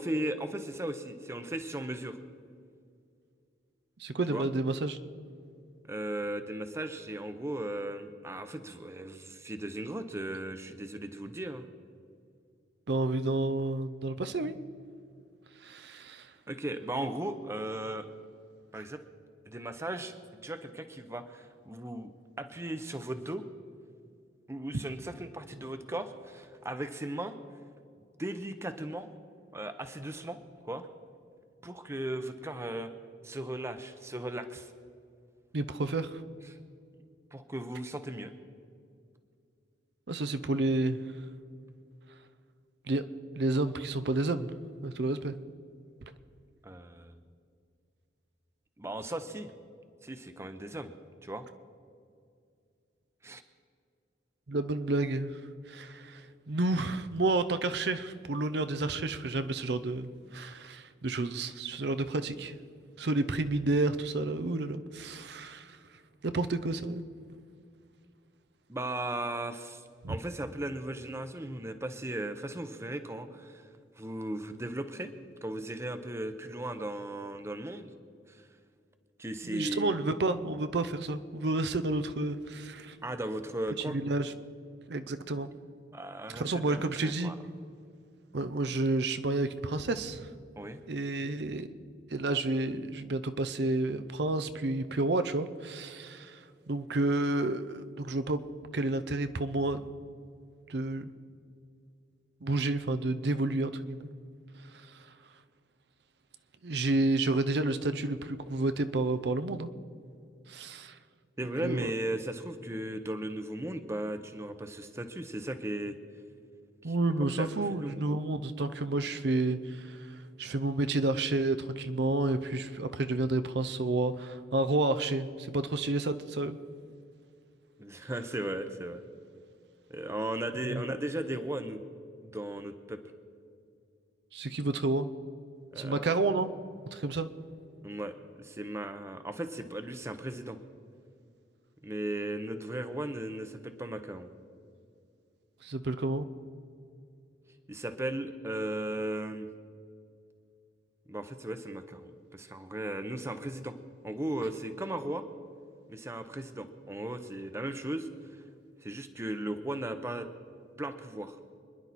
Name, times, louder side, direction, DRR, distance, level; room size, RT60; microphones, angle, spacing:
voice 1, 0.0-2.2 4.3-4.4 5.9-11.7 16.5-18.1 18.7-19.0 19.5-20.1 20.4-22.1 22.4-23.4 24.5-27.4 28.2-29.1 29.5-30.4 30.7-30.9 31.6-32.9 33.2-34.7 37.3-38.3 46.6-47.2 48.8-49.5 50.0-50.9 51.2-51.5 53.2-53.4 68.7-69.8 70.1-73.7 74.0-75.1 75.4-77.9 78.3-78.5 79.2-79.9 83.0-84.0 85.9-87.3 90.6-90.8 111.4-116.0 116.8-117.0 117.4-117.9 127.8-129.0 129.9-131.8 132.2-133.0 135.7-136.2 137.8-140.6 141.8-144.3 147.7-149.5 151.1-153.7 154.0-155.2 155.9-158.4 158.8-160.3 160.8-161.4, right 1 dB, 15° right, 9 dB, 0.7 m, -37 dB
voice 2, 4.0-5.0 12.9-14.6 15.6-16.3 18.7-18.8 35.5-36.2 40.1-41.2 42.9-43.1 43.3-44.5 44.8-45.4 54.5-55.4 55.7-62.6 63.0-65.8 66.2-67.0 70.0-70.2 79.4-83.0 83.9-84.3 84.9-85.5 86.3-87.3 88.3-90.3 90.9-91.7 92.1-98.4 98.7-99.9 100.7-101.1 102.4-104.0 104.6-105.1 106.6-109.7 110.5-111.0 111.6-111.9 116.8-126.6 130.6-130.8 134.3-135.1 135.8-136.5 136.9-137.3 145.6-146.3, right 2 dB, 65° right, 10 dB, 0.6 m, -30 dB
26.5 x 10.5 x 4.2 m, 2.4 s
head